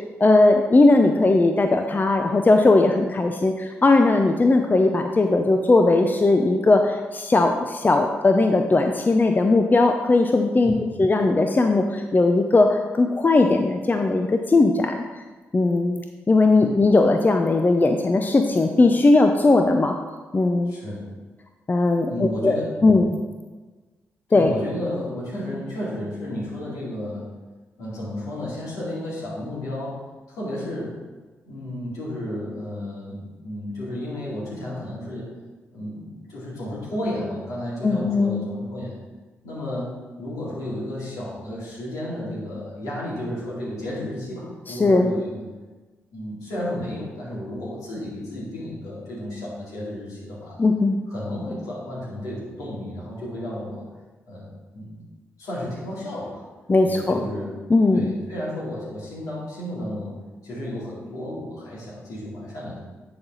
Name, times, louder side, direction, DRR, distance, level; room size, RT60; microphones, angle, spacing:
voice 1, 0.2-15.0 15.5-16.0 16.3-19.9 20.3-20.7 21.7-22.6 22.8-23.0 24.3-24.5 37.8-38.4 44.8-45.1 50.6-51.0 56.7-57.2 57.7-58.1, left 2 dB, 30° left, 5 dB, 0.6 m, -18 dB
voice 2, 10.6-10.9 16.6-16.8 20.6-21.1 22.1-23.0 24.3-27.3 27.8-31.0 31.5-35.3 35.7-38.9 39.4-45.4 46.1-50.6 51.1-53.8 54.3-55.0 55.4-56.4 56.8-57.5 57.9-60.2 60.4-62.8, left 1 dB, 75° left, -6 dB, 2.5 m, -32 dB
9.7 x 4.1 x 3.9 m, 1.3 s
hypercardioid pair, 40°, 6 cm